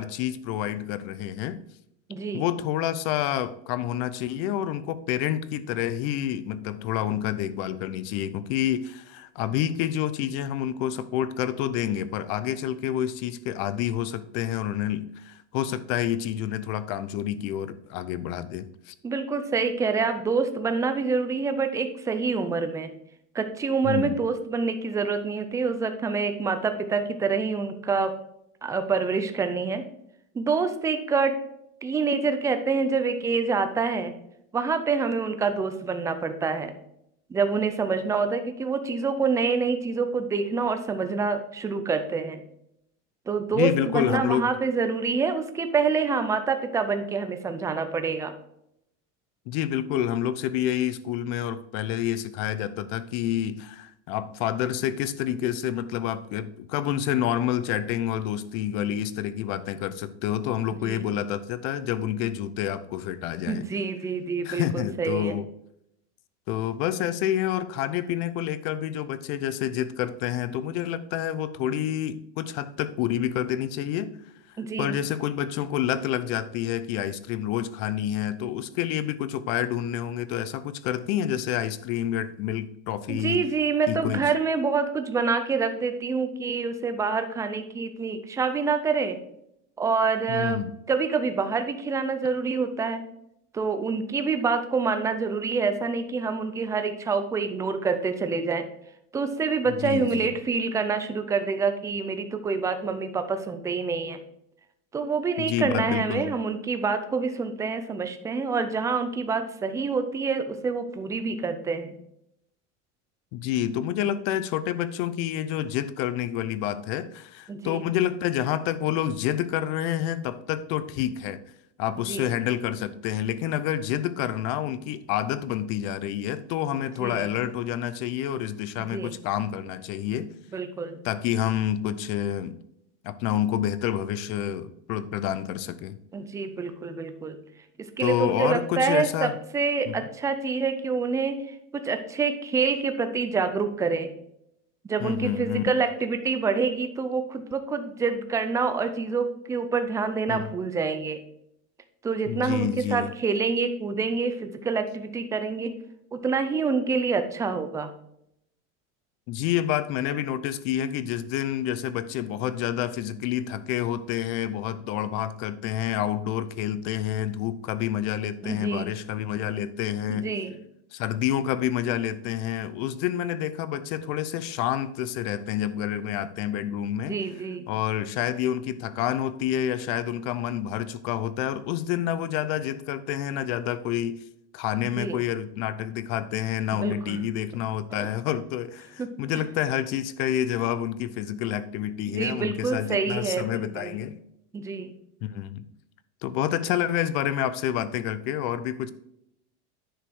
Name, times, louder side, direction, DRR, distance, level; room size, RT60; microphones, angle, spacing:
voice 1, 0.0-1.6 2.3-18.9 23.8-24.2 43.5-44.5 49.5-63.6 64.4-65.5 66.5-74.2 74.8-83.4 83.9-84.2 90.3-90.7 99.7-100.3 105.4-106.3 113.3-121.4 121.8-130.3 131.0-132.6 133.0-136.0 138.0-139.3 139.9-140.0 145.0-145.6 150.3-150.5 152.3-153.1 159.3-170.3 170.9-177.2 177.7-184.2 184.5-194.2 195.2-195.7 196.2-198.9, left 11 dB, 45° left, 15 dB, 0.6 m, -28 dB
voice 2, 2.1-2.4 19.0-22.9 23.3-28.1 28.6-29.8 30.3-31.3 31.8-34.1 34.5-36.8 37.3-42.4 43.3-48.3 60.8-61.0 63.5-65.3 74.6-75.0 83.1-89.2 89.8-90.6 90.9-93.0 93.5-98.6 99.1-104.2 104.9-112.0 117.5-117.8 122.1-122.3 127.0-127.3 128.8-129.1 130.5-131.0 136.1-137.4 138.0-144.1 144.9-151.2 152.0-155.7 156.1-157.9 168.4-168.9 170.1-170.6 177.1-177.7 185.0-185.2 186.7-187.2 187.9-188.1 189.0-189.1 192.1-194.0 194.5-194.9, right 4 dB, 10° right, 8 dB, 0.4 m, -27 dB
10.0 x 4.9 x 4.6 m, 0.78 s
supercardioid pair, 160°, 36 cm